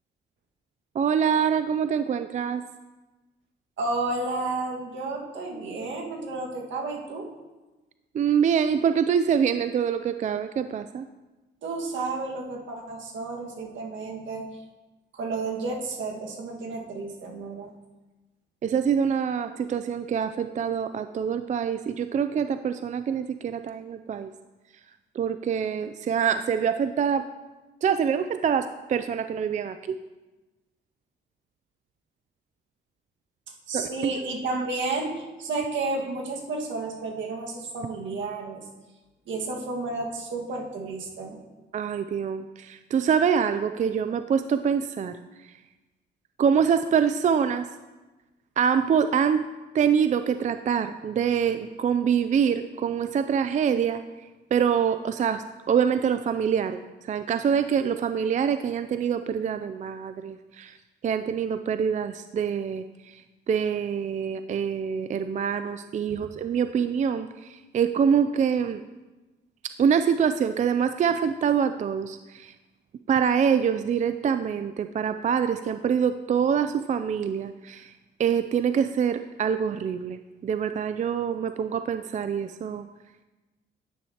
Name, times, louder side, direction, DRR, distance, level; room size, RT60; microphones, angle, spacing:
voice 1, 0.9-2.6 8.1-11.1 18.6-24.3 25.1-27.2 27.8-30.0 33.7-34.1 41.7-45.5 46.4-47.7 48.6-49.4 49.7-54.0 54.5-60.8 61.0-68.8 69.8-72.5 73.1-77.9 78.2-82.9, right 7 dB, 40° right, 10 dB, 0.4 m, -25 dB
voice 2, 3.8-7.3 11.6-14.5 15.1-17.7 33.7-38.7 39.3-41.4 66.1-66.2, right 3 dB, 70° right, 0 dB, 1.8 m, -31 dB
10.5 x 9.4 x 2.9 m, 1.1 s
cardioid pair, 90°, 20 cm